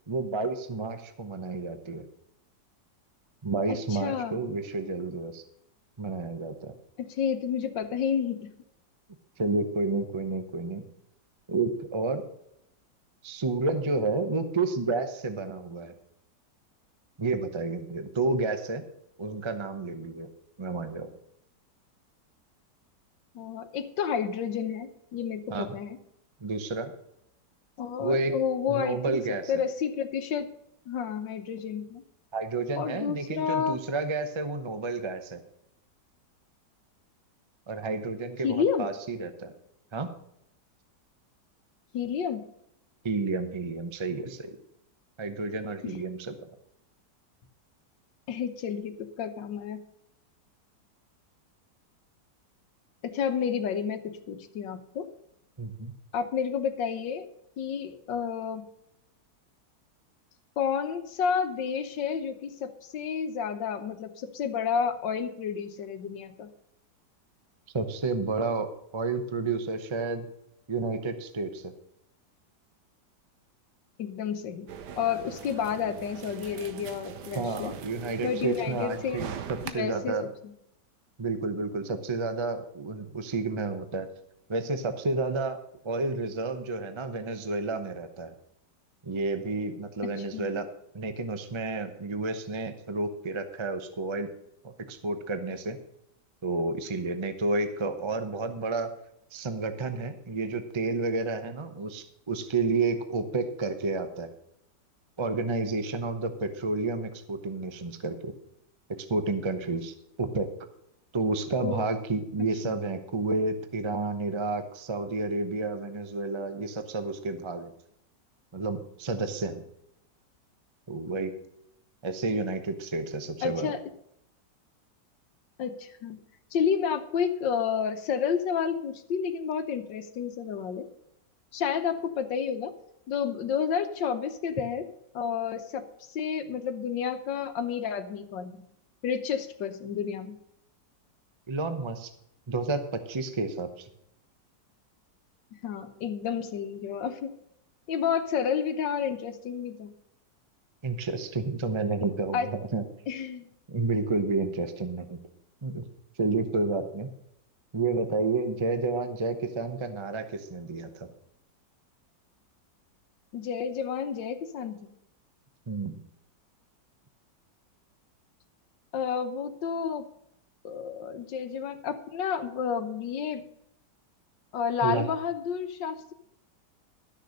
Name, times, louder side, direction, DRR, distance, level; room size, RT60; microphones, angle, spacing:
voice 1, 0.1-2.0 3.4-5.4 6.0-6.7 9.4-10.8 11.5-12.2 13.2-15.9 17.2-18.8 19.2-20.3 20.6-21.1 25.5-25.7 26.4-26.9 28.0-28.3 28.7-29.5 32.3-35.4 37.7-39.5 39.9-40.1 43.0-44.6 45.2-46.5 55.6-55.9 67.7-70.3 70.7-71.7 77.3-79.3 79.7-80.3 81.2-84.1 84.5-85.6 85.8-88.3 89.0-90.7 90.9-94.3 94.6-95.8 96.4-98.9 99.3-104.3 105.2-108.3 109.0-110.5 111.1-117.7 118.5-119.6 120.9-121.3 122.0-123.7 141.5-142.1 142.5-143.9 150.8-152.8 153.7-155.2 155.6-155.8 156.2-157.1 157.7-161.1 165.7-166.0 174.8-175.1, right 3 dB, 30° right, 9 dB, 0.5 m, -30 dB
voice 2, 3.7-4.4 7.0-8.5 23.3-26.0 27.8-30.5 30.9-32.0 32.8-33.8 38.4-38.9 41.9-42.5 45.8-45.9 48.3-49.8 53.0-55.1 56.1-57.3 57.6-58.7 60.6-66.5 74.0-74.7 75.0-77.7 78.2-79.2 79.6-80.5 90.0-90.5 111.6-111.9 112.6-112.8 123.4-123.8 125.6-126.2 126.5-130.9 131.5-132.7 133.1-134.9 135.1-138.6 139.0-140.3 145.6-147.3 147.9-149.9 152.3-152.5 153.1-153.5 163.3-164.9 168.9-170.0 170.6-173.4 174.5-176.1, left 7 dB, 80° left, 9 dB, 1.7 m, -30 dB
sound 1, 74.7-79.7, right 8 dB, 70° right, 1.4 m, -41 dB
12.5 x 6.7 x 6.5 m, 0.77 s
omnidirectional pair, 1.9 m